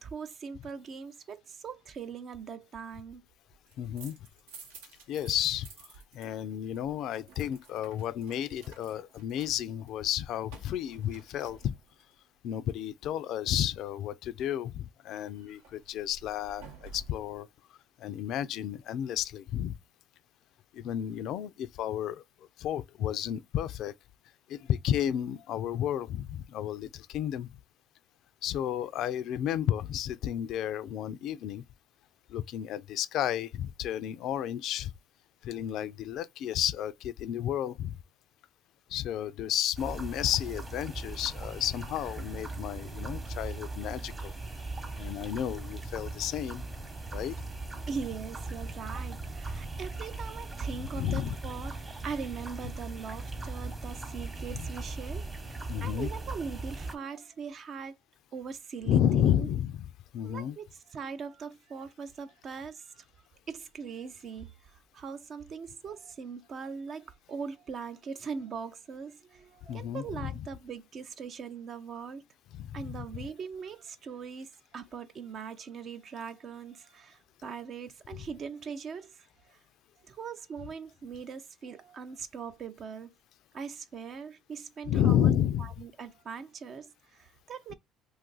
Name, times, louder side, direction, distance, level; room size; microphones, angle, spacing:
voice 1, 0.0-3.2 47.9-57.9 58.3-59.5 60.2-63.0 63.5-72.2 72.7-79.6 80.1-83.1 83.5-85.3 85.6-87.7, right 6 dB, 50° right, 0.4 m, -41 dB
sound 1, 3.5-6.3 6.5-12.1 15.2-17.4, right 4 dB, 85° right, 0.8 m, -53 dB
voice 2, 3.8-4.2 5.1-5.9 6.1-11.7 12.4-17.5 18.0-19.8 20.7-22.2 22.6-23.9 24.5-27.5 28.4-31.6 32.3-34.9 35.4-37.9 38.9-44.3 45.0-46.6 47.1-47.4 50.7-51.4 55.7-56.1 58.8-59.8 60.1-60.6 69.7-70.4 72.5-73.3 84.9-85.7, left 10 dB, 65° left, 0.3 m, -32 dB
sound 2, 39.8-57.0, right 3 dB, 25° right, 0.9 m, -39 dB
2.6 x 2.4 x 3.8 m
supercardioid pair, 75°, 0 cm